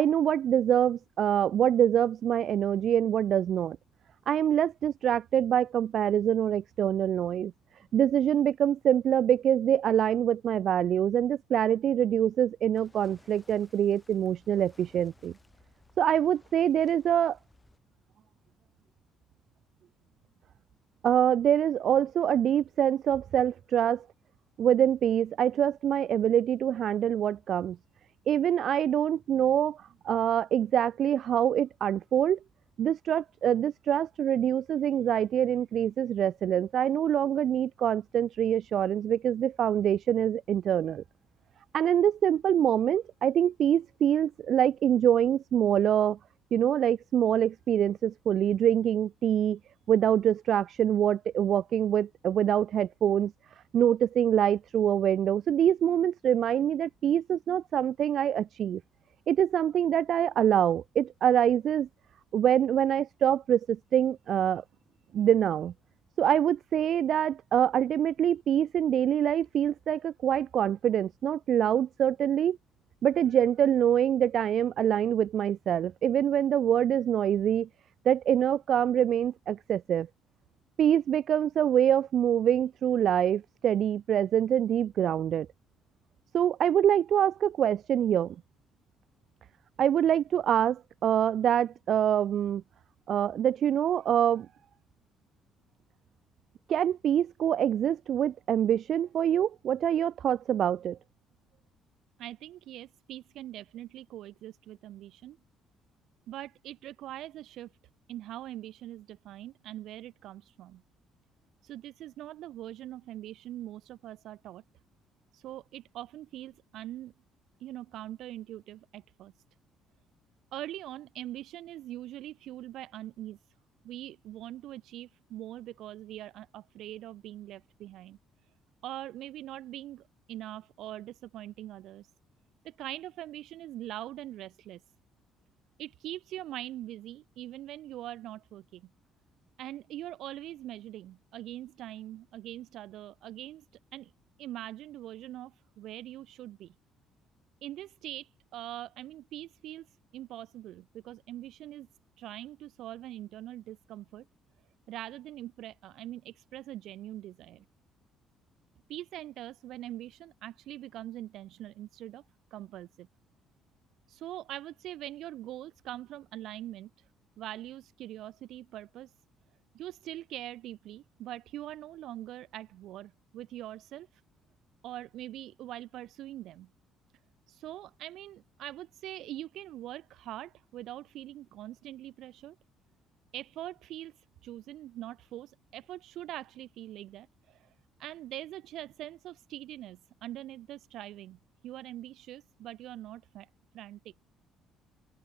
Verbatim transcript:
I know what deserves uh, what deserves my energy and what does not. I am less distracted by comparison or external noise. Decision becomes simpler because they align with my values, and this clarity reduces inner conflict and creates emotional efficiency. So I would say there is a Uh, there is also a deep sense of self trust within peace. I trust my ability to handle what comes. Even I don't know uh, exactly how it unfolds. This trust, uh, this trust reduces anxiety and increases resilience. I no longer need constant reassurance because the foundation is internal. And in this simple moment, I think peace feels like enjoying smaller, you know, like small experiences fully, drinking tea without distraction, what, walking with without headphones, noticing light through a window. So these moments remind me that peace is not something I achieve. It is something that I allow. It arises when when I stop resisting uh, the now. So I would say that uh, ultimately peace in daily life feels like a quiet confidence, not loud certainly, but a gentle knowing that I am aligned with myself. Even when the world is noisy, that inner calm remains excessive. Peace becomes a way of moving through life, steady, present, and deep grounded. So I would like to ask a question here. I would like to ask uh, that um, uh, that you know. Uh, Can peace coexist with ambition for you? What are your thoughts about it? I think yes, peace can definitely coexist with ambition, but it requires a shift in how ambition is defined and where it comes from. So, this is not the version of ambition most of us are taught. So, it often feels un, you know, counterintuitive at first. Early on, ambition is usually fueled by unease. We want to achieve more because we are a- afraid of being left behind, or maybe not being enough or disappointing others. The kind of ambition is loud and restless. It keeps your mind busy even when you are not working. And you're always measuring against time, against other, against an imagined version of where you should be. In this state, uh, I mean, peace feels impossible because ambition is trying to solve an internal discomfort rather than impre- uh, I mean, express a genuine desire. Peace enters when ambition actually becomes intentional instead of compulsive. So, I would say when your goals come from alignment, values, curiosity, purpose, you still care deeply, but you are no longer at war with yourself or maybe while pursuing them. So, I mean, I would say you can work hard without feeling constantly pressured. Effort feels chosen, not forced. Effort should actually feel like that. And there's a ch- sense of steadiness underneath the striving. You are ambitious, but you are not fa- frantic.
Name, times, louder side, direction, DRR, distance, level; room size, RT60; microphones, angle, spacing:
voice 1, 0.0-3.8 4.3-7.5 7.9-15.3 16.0-17.4 21.0-24.0 24.6-27.8 28.3-32.4 32.8-41.0 41.7-46.2 46.5-49.6 49.9-53.3 53.7-58.8 59.3-61.9 62.3-64.6 65.1-65.7 66.2-72.6 73.0-77.7 78.1-80.1 80.8-85.5 86.3-88.4 89.8-92.6 93.1-94.5 96.7-101.0, right 10 dB, 55° right, 0.3 m, -25 dB
sound 1, 12.7-17.8, left 2 dB, 15° left, 5.5 m, -61 dB
voice 2, 102.2-105.4 106.3-107.7 108.1-110.8 111.6-114.6 115.3-117.1 117.6-119.3 120.5-123.4 123.8-128.2 128.8-132.1 132.6-134.8 135.8-138.9 139.6-143.6 143.9-144.1 144.4-146.7 147.6-149.9 150.1-151.9 152.2-154.2 154.9-157.6 158.9-162.2 162.5-163.1 164.1-166.9 167.4-169.1 169.7-174.1 174.8-176.7 177.5-182.6 183.3-184.1 184.4-187.7 188.0-191.4 191.6-193.5 193.7-194.1, right 13 dB, 75° right, 0.9 m, -42 dB
open air
cardioid pair, 120°, 0 cm